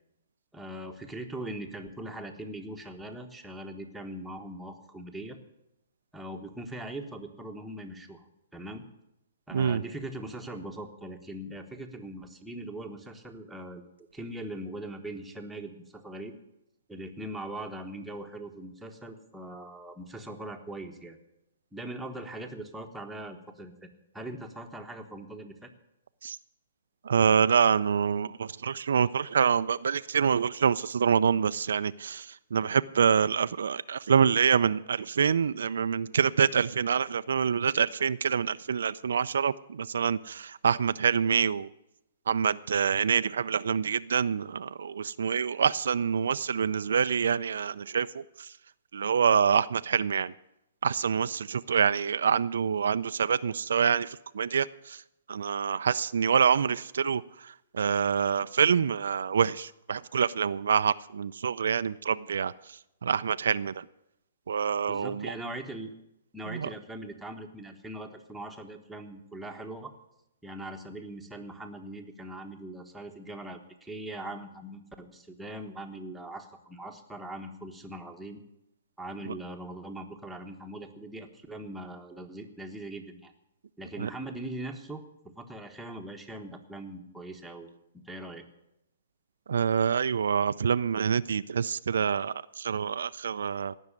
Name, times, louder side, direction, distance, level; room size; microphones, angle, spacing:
voice 1, 0.5-5.4 6.1-8.2 8.5-8.9 9.5-13.9 14.1-16.3 16.9-21.2 21.7-23.9 24.1-25.7 64.9-65.9 66.3-69.9 70.4-78.4 79.0-83.3 83.8-87.7 88.0-88.4, right 1 dB, 5° right, 1.2 m, -41 dB
voice 2, 27.0-41.7 42.3-48.5 48.9-50.3 50.8-55.0 55.3-62.5 63.0-63.9 64.5-65.3 66.5-66.7 79.3-79.4 84.0-84.1 89.5-93.7, right 7 dB, 80° right, 0.4 m, -26 dB
17.5 x 6.2 x 9.8 m
hypercardioid pair, 160°, 0 cm